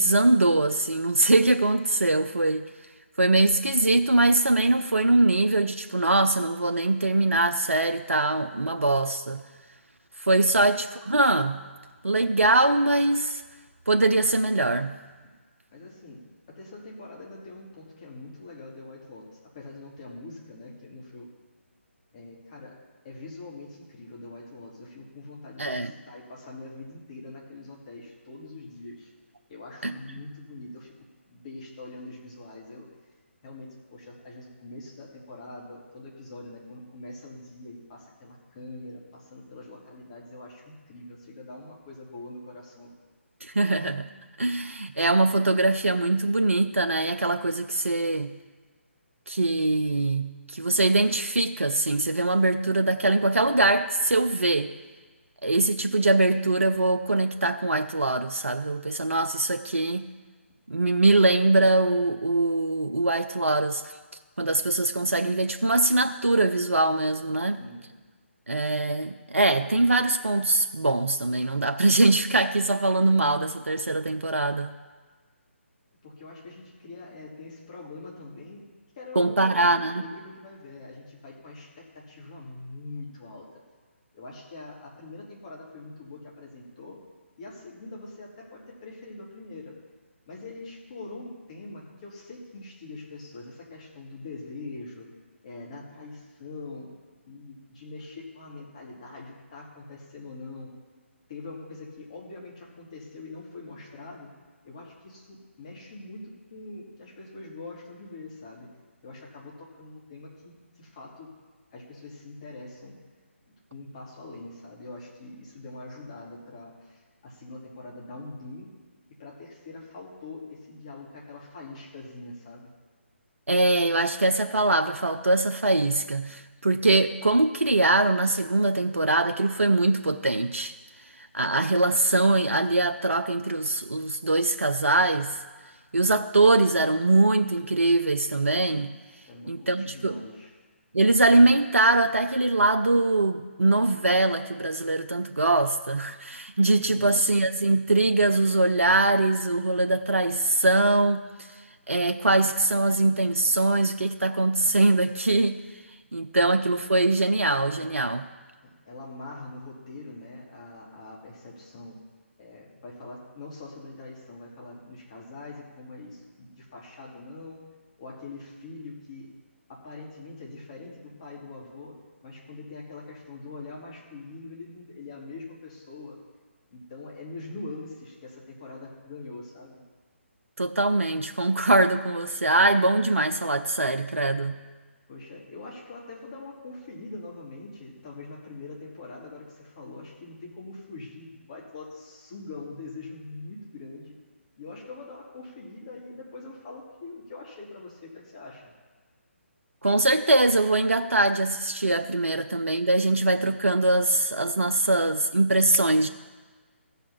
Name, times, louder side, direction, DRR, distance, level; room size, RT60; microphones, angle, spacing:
voice 1, 0.0-2.7 3.2-9.4 10.2-11.6 12.0-13.4 13.9-15.0 25.6-25.9 29.8-30.0 43.4-44.1 44.4-48.3 49.3-54.7 55.4-60.0 60.7-63.9 64.4-67.6 68.5-74.7 79.2-80.0 123.5-130.7 131.3-135.4 135.9-138.9 139.5-140.2 140.9-151.5 151.9-155.6 156.1-158.3 180.6-184.6 199.8-206.1, right 2 dB, 75° right, 8 dB, 0.5 m, -22 dB
voice 2, 15.7-21.3 22.1-22.8 23.0-29.1 29.5-30.9 31.3-32.9 33.4-42.9 67.6-67.9 76.0-83.6 84.1-87.0 87.4-89.8 90.3-95.1 95.4-96.9 97.2-100.7 101.3-104.3 104.6-106.2 106.5-108.7 109.0-111.3 111.7-113.0 113.7-118.7 119.2-122.7 139.3-140.5 146.9-147.1 158.6-162.0 162.4-167.6 168.0-169.3 169.7-172.0 172.2-176.2 176.7-179.8 185.1-194.2 194.6-198.7, left 2 dB, 30° left, -3 dB, 2.6 m, -43 dB
15.0 x 5.7 x 6.9 m, 1.4 s
figure-of-eight pair, 145°, 7 cm